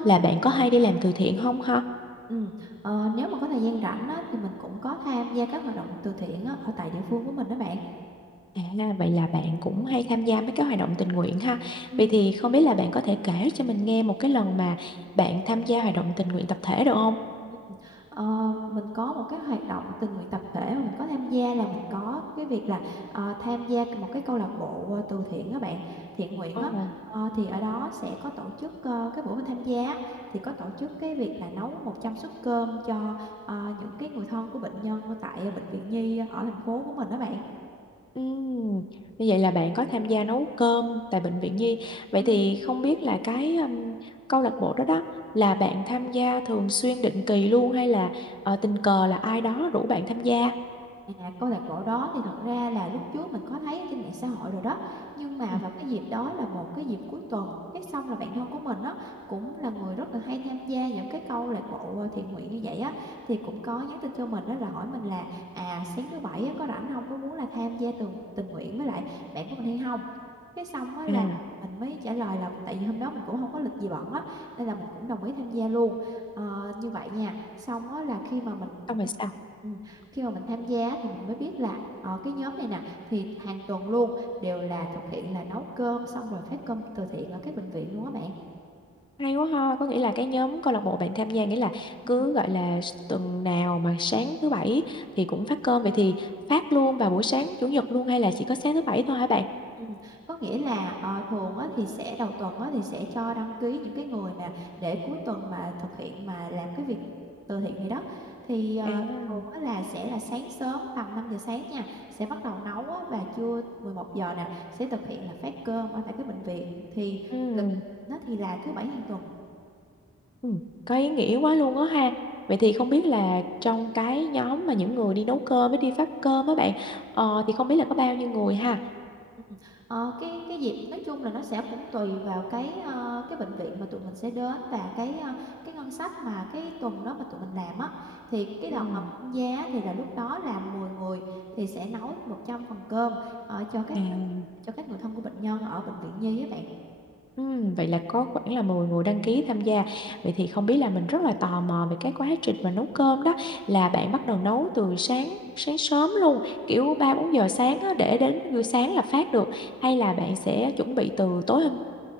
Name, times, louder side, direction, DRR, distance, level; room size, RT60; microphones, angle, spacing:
voice 1, 0.0-1.8 8.6-17.2 26.6-26.9 38.1-38.8 39.2-44.0 44.3-45.0 45.3-50.5 55.5-55.6 71.1-71.4 78.9-79.3 89.2-99.5 108.9-109.4 117.3-117.8 120.4-120.6 120.9-122.1 122.5-128.8 138.7-139.1 143.9-144.5 147.4-161.8, left 1 dB, 20° left, 10 dB, 1.0 m, -25 dB
voice 2, 2.3-7.8 11.9-12.2 17.7-37.4 42.2-42.4 51.1-70.0 70.6-71.3 71.6-78.9 79.6-88.3 99.8-107.0 107.5-117.6 118.1-119.3 129.6-144.0 144.8-146.7, right 1 dB, 15° right, 1 dB, 2.0 m, -32 dB
25.5 x 22.5 x 9.8 m, 2.2 s
head